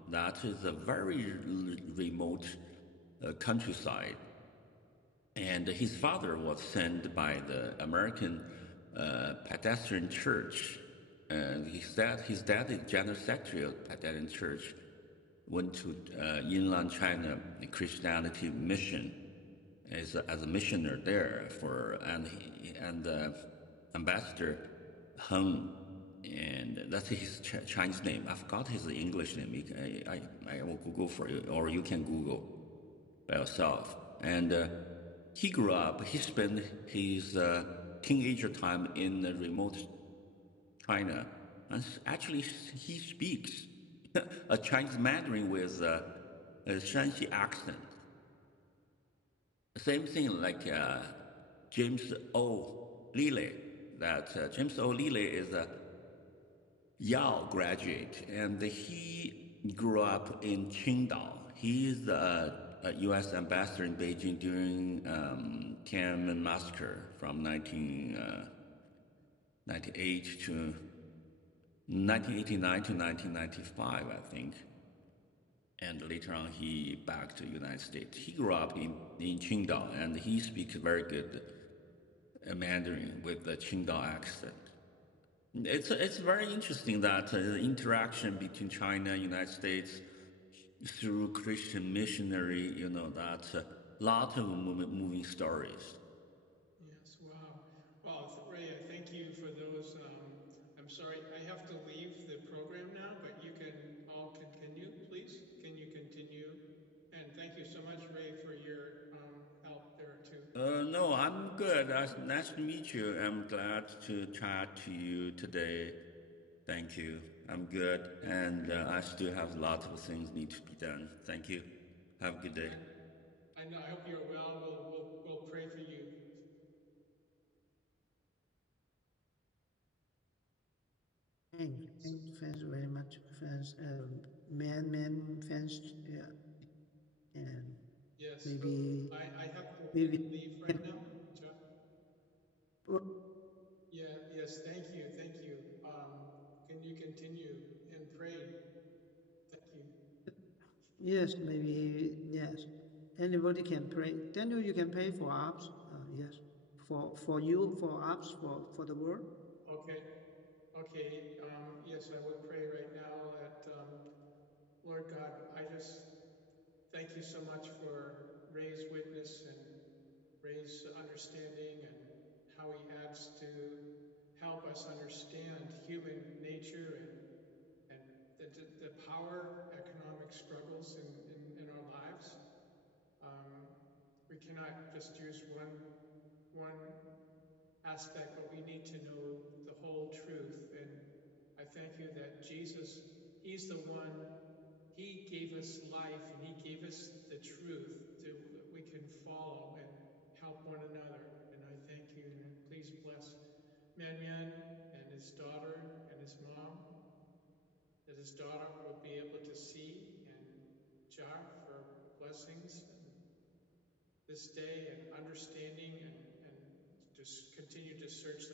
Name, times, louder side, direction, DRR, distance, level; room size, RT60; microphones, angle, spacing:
voice 1, 0.1-2.6 3.2-4.2 5.4-10.8 11.3-14.7 15.5-19.1 19.8-23.4 23.9-24.6 25.2-25.6 26.2-32.4 33.3-33.9 34.2-34.7 35.4-37.7 38.0-39.8 40.9-41.3 41.7-43.7 44.1-46.0 46.7-47.8 49.7-51.1 51.7-52.7 53.1-53.5 53.9-55.7 57.0-59.3 59.6-62.5 62.8-68.5 69.7-70.8 71.9-74.6 75.8-81.4 82.4-84.5 85.5-90.0 90.5-93.6 94.0-95.9 110.5-115.9 116.7-121.6 122.2-122.7, left 3 dB, 50° left, 10 dB, 0.9 m, -36 dB
voice 2, 96.8-100.4 100.8-106.6 107.1-110.5 118.2-118.3 122.4-122.9 123.5-126.1 132.0-132.2 135.8-136.0 138.2-138.8 139.1-141.0 141.4-141.6 143.9-146.3 146.7-148.5 149.7-149.9 159.6-160.1 160.7-164.0 164.8-166.0 166.9-168.2 168.5-169.8 170.4-172.1 172.5-173.8 174.4-177.3 177.9-178.1 178.4-182.4 183.2-183.8 184.3-185.9 186.5-187.0 187.8-191.0 191.6-193.0 193.4-194.3 194.9-200.0 200.3-203.4 203.9-206.8 208.1-210.7 211.1-211.9 212.2-213.1 214.3-218.5, equal, 85° right, 2 dB, 4.3 m, -49 dB
voice 3, 131.5-133.1 133.4-134.2 134.5-136.3 137.3-137.8 138.4-139.1 139.9-140.2 140.7-140.8 142.9-143.0 151.0-152.6 153.2-156.4 156.9-159.2, left 3 dB, 90° left, 11 dB, 0.8 m, -38 dB
26.5 x 19.5 x 8.8 m, 2.8 s
head